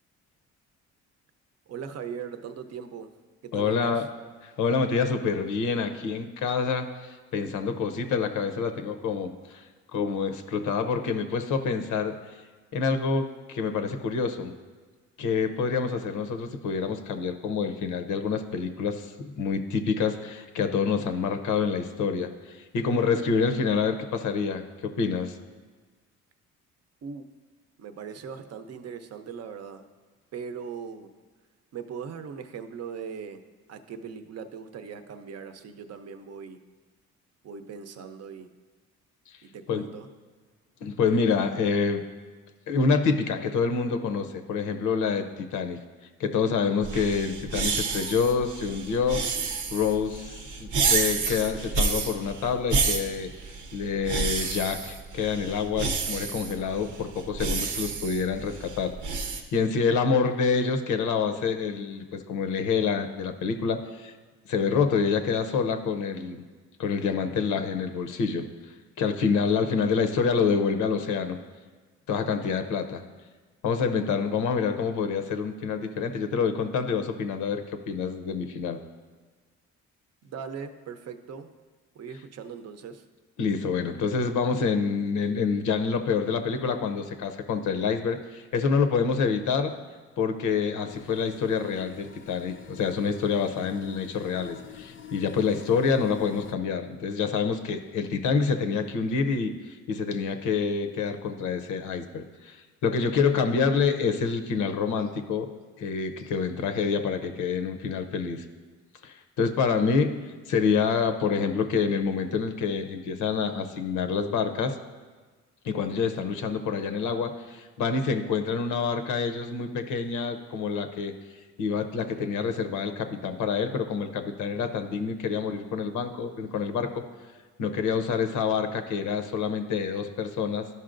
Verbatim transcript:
Hola Javier, tanto tiempo, ¿qué tal andas? Hola, hola Matías, súper bien aquí en casa, pensando cositas, la cabeza la tengo como, como explotada porque me he puesto a pensar en algo que me parece curioso. ¿Qué podríamos hacer nosotros si pudiéramos cambiar como el final de algunas películas muy típicas que a todos nos han marcado en la historia? Y como reescribir el final a ver qué pasaría. ¿Qué opinas? Uh, Me parece bastante interesante la verdad, pero ¿me puedes dar un ejemplo de a qué película te gustaría cambiar? Así yo también voy, voy pensando y, y te Pues cuento. Pues mira, eh, una típica que todo el mundo conoce, por ejemplo la de Titanic, que todos sabemos que el Titanic se estrelló, se hundió, Rose se, queda, se salva por una tabla y que le- Jack queda en el agua, muere congelado por pocos segundos que los pudieran rescatar. Y en sí el amor de ellos, que era la base, el, pues como el eje de la, de la película, se ve roto y ella queda sola con el, con el diamante en, la- en el bolsillo, que al final, al final de la historia lo devuelve al océano, toda esa cantidad de plata. Vamos a inventar, vamos a mirar cómo podría ser un final diferente. Yo te lo voy contando y vas opinando a ver qué opinas de mi final. Dale, perfecto. Voy escuchando entonces. Listo, bueno, entonces vamos en, en- en- ya en lo peor de la película, cuando se casa contra el iceberg. Eso no lo podemos evitar porque así fue la historia real del Titanic. O sea, es una historia basada en hechos reales. Y ya pues la historia no la podemos cambiar. Entonces ya sabemos que el Titanic se tenía que hundir y, y se tenía que quedar contra ese iceberg. Lo que yo quiero cambiarle es el final romántico, eh, que quedó en tragedia, para que quede en un final feliz. Entonces, para mí sería, por ejemplo, que en el momento en el que empiezan a asignar las barcas y cuando ellos están luchando por allá en el agua, van y se encuentran una barca ellos muy pequeña como la que iba, la que tenía reservada el capitán para él, pero como el capitán era tan digno y quería morir con el banco, con el barco, no quería usar esa barca que era solamente de dos personas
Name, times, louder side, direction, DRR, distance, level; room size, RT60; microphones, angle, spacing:
voice 1, 1.7-3.1 3.4-4.0 27.0-27.3 27.8-29.8 30.3-31.1 31.7-33.4 33.7-36.6 37.4-38.5 39.4-40.1 80.2-81.5 81.9-83.0, right 6 dB, 55° right, 8 dB, 0.6 m, -39 dB
voice 2, 3.5-4.1 4.4-9.7 9.9-12.2 12.7-14.5 15.2-25.4 39.3-39.4 39.7-39.8 40.8-42.0 42.7-45.8 46.2-49.2 49.7-53.3 53.7-58.9 59.2-64.1 64.5-66.4 66.8-68.5 69.0-71.4 72.1-73.0 73.6-78.8 83.4-89.7 90.2-105.5 105.8-108.4 109.0-114.8 115.6-121.1 121.6-127.0 127.6-130.7, left 5 dB, 80° left, 8 dB, 0.7 m, -27 dB
asthmatic breathing, 46.8-59.4, right 4 dB, 90° right, 0.8 m, -30 dB
sound 1, 90.9-96.5, left 9 dB, 40° left, 0.5 m, -46 dB
12.0 x 5.5 x 2.5 m, 1.4 s
cardioid pair, 90°, 30 cm